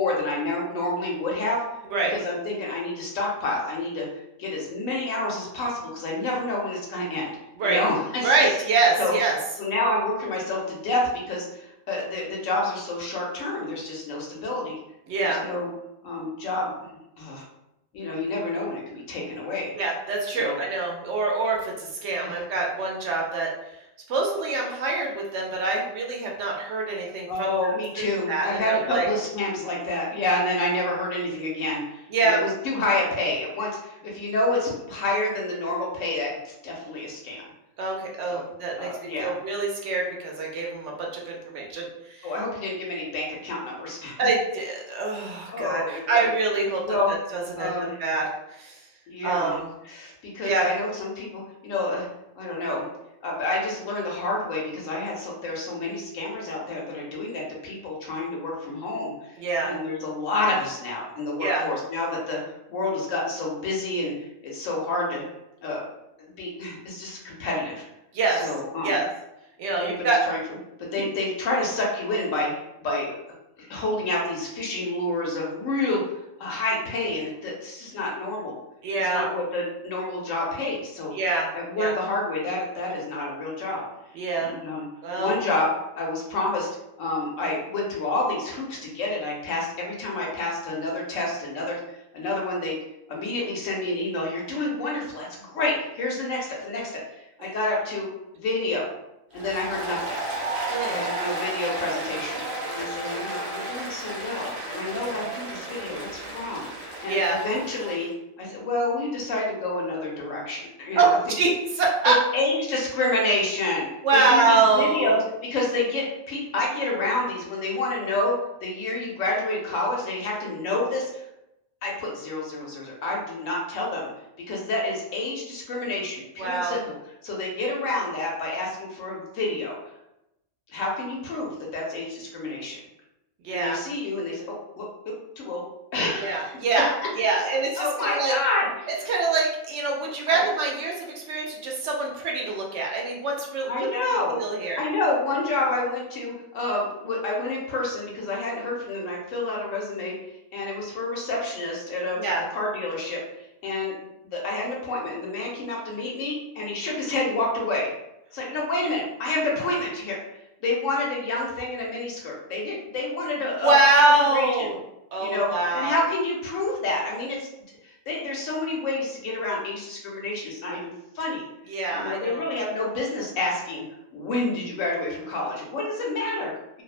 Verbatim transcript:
More than I nor normally would have, Right. because I'm thinking I need to stockpile. I need to get as many hours as possible 'cause I never know when it's gonna end, you Right. know? Right, yes, So yes. so now I'm working myself to death because, uh, the the jobs are so short term. There's just no stability. There's Yeah. no, um, job you know, you never know when it could be taken away. Yeah, that's true, So I know, or or if it's a scam. I've got one job that supposedly I'm hired with them, but I really have not heard anything from Oh, them me since too. that, I've and had a I'm like couple of scams like that. Yeah, and then I never heard anything again, and it Yep. was too high a pay. Once if you know it's higher than the normal pay, that's definitely a scam. Okay, oh, So, that uh, makes me yeah. feel really scared because I gave 'em a bunch of information. Oh, I hope you didn't give me any bank account numbers. I did. Oh, god. Oh, I okay. really hope that Well, that doesn't end up um bad. Yeah, Um, because yeah. I know some people, you know, uh, I don't know, uh, but I just learned the hard way because I had so there are so many scammers out there that are doing that to people trying to work from home, Yeah. and there's a lot of us now in the Yeah. workforce now that the world has gotten so busy and it's so hard to, uh, be it's just competitive. Yes, So, um, yes. You know, you've everybody's got trying for but they they try to suck you in by by, uh, holding out these fishing lures of real, uh, high pay, and it that's just not normal. It's Yeah. not what the normal job pays, so Yeah, I've yeah. learned the hard way that that is not a real job. Yeah. And, um, Well one job I was promised, um, I went through all these hoops to get it. I passed every time I passed another test, another another one, they'd immediately send me an email, "You're doing wonderful. That's great. Here's the next step, the next step." I got up to video, and then I heard nothing. I had to do a video presentation. I said, "You know, I'm doing so well, and I know how to do this video. What's wrong?" And Yeah. eventually, I said, "Well, we decided to go another direction." You know, Oh, I think it's jeez. it's age discrimination. They use these videos Wow. because they get peop I get around these when they wanna know the year you graduated college, they have to know this. I put zero zero zero zero. I do not tell them because that is age discrimination, pure and Wow. simple. So they get around that by asking for a video. How can you prove that that's age discrimination? And they Yeah. see you and they say, "Oh, whoop, oop, too old." Yeah, yeah, yeah, and it's Oh just kinda my like god. it's kinda like, you know, would you rather Oh. my years of experience or just someone pretty to look at? I mean, what's real I what's the know. deal here? I know. One job I went to, um, w I went in person because I hadn't heard from them, and I filled out a resume, and it was for a receptionist at a Yeah. a car dealership, and the I had an appointment, and the man came out to meet me, and he shook his head and walked away. It's like, "No, wait a minute. I have an appointment here." They wanted a young thing in a miniskirt. They didn't they wanted a a younger Asian, Wow. you Oh, know? And how wow. can you prove that? I mean, it's d they there's so many ways to get around age discrimination, it's not even funny. Yeah, You know, I they know. really have no business asking, "When did you graduate from college?" What does it matter? Y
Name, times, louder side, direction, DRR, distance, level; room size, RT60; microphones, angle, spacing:
voice 1, 0.0-1.6 2.1-4.1 4.4-7.4 7.6-8.5 9.0-9.1 9.6-14.8 15.2-15.7 16.0-16.7 17.2-17.4 17.9-19.7 20.3-20.6 22.2-22.4 27.3-37.4 38.3-38.4 38.8-39.3 42.2-44.2 45.5-46.3 46.8-47.1 47.5-48.0 49.1-49.6 49.8-52.1 52.4-52.8 53.2-59.3 59.6-62.4 62.7-64.1 64.4-65.2 65.6-65.8 66.2-67.8 68.4-69.0 69.8-70.4 70.8-72.5 72.8-73.2 73.6-76.0 76.4-78.6 78.9-81.1 81.5-83.9 84.4-84.8 85.2-85.7 85.9-86.7 87.0-91.8 92.1-92.8 93.1-98.1 98.3-98.9 99.3-100.2 100.9-102.4 102.7-108.1 108.4-111.2 112.0-113.9 114.1-121.2 121.8-124.1 124.5-126.9 127.2-129.7 130.7-132.8 133.5-135.6 135.9-136.5 137.8-139.1 140.3-140.5 143.7-144.4 144.8-150.1 150.5-152.2 152.5-153.2 153.6-157.9 158.3-160.2 160.6-163.7 164.3-164.7 165.2-167.5 167.8-171.4 171.9-173.8 174.1-176.8, left 2 dB, 80° left, -2 dB, 1.1 m, -28 dB
voice 2, 8.2-9.4 15.1-15.4 19.7-23.5 24.1-29.1 32.1-32.4 37.8-38.9 39.2-42.3 44.2-46.8 47.3-47.7 48.0-48.8 49.2-49.7 50.4-50.7 59.4-59.7 61.4-61.7 68.1-68.5 68.8-69.0 69.6-70.2 71.0-71.1 78.8-79.2 81.1-81.5 81.8-81.9 84.1-84.5 85.0-85.4 100.7-101.0 107.1-107.4 111.0-111.1 111.3-112.2 114.0-115.1 126.4-126.8 133.4-133.8 136.2-138.3 139.1-143.7 144.3-144.8 152.2-152.4 163.5-164.7 165.1-166.0 171.7-172.4, right 3 dB, 70° right, -1 dB, 0.8 m, -25 dB
Applause, 99.3-108.0, right 1 dB, 20° right, 0.7 m, -33 dB
2.7 x 2.1 x 2.4 m, 0.86 s
omnidirectional pair, 1.3 m